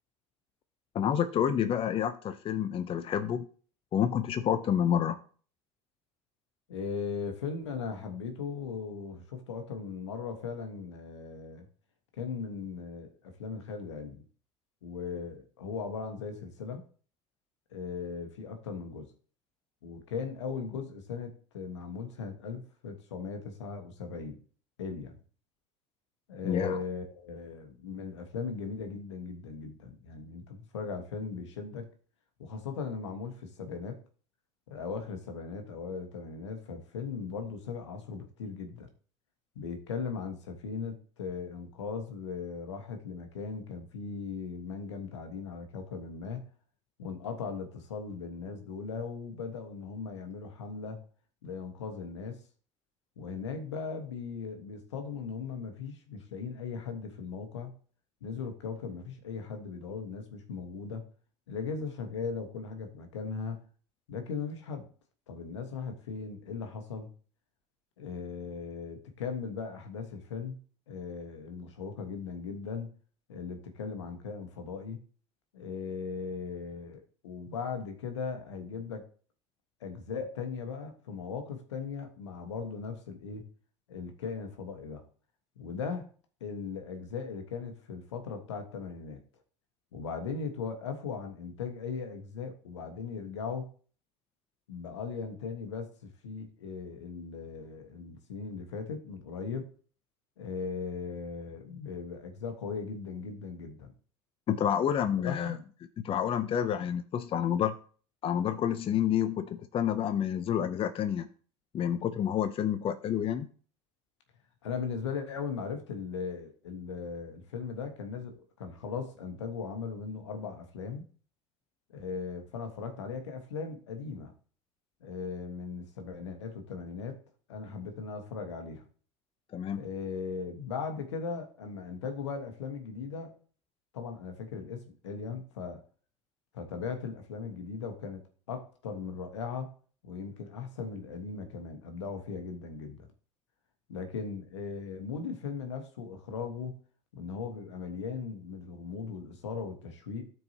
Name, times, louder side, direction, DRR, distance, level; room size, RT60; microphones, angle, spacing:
voice 1, 0.9-3.5 3.9-5.2 26.4-26.8 104.5-105.6 106.0-107.7 108.2-111.3 111.7-113.5 129.5-129.8, left 9 dB, 40° left, 10 dB, 0.6 m, -29 dB
voice 2, 6.7-11.7 12.1-14.2 14.8-16.8 17.7-19.1 19.8-24.4 24.8-25.1 26.3-31.9 32.4-34.0 34.7-38.9 39.5-46.5 47.0-51.0 51.4-52.4 53.2-57.7 58.2-61.0 61.5-63.6 64.1-64.9 65.3-67.1 68.0-70.6 70.9-72.9 73.3-75.0 75.5-79.0 79.8-83.4 83.9-85.0 85.6-86.1 86.4-89.2 89.9-93.7 94.7-99.7 100.4-103.9 105.2-105.6 114.6-121.0 121.9-124.3 125.0-127.2 127.5-128.9 129.7-133.3 133.9-135.8 136.5-139.7 140.0-143.1 143.9-146.8 147.1-150.3, left 5 dB, 85° left, 5 dB, 1.3 m, -38 dB
13.0 x 4.6 x 2.8 m, 0.42 s
hypercardioid pair, 75°, 14 cm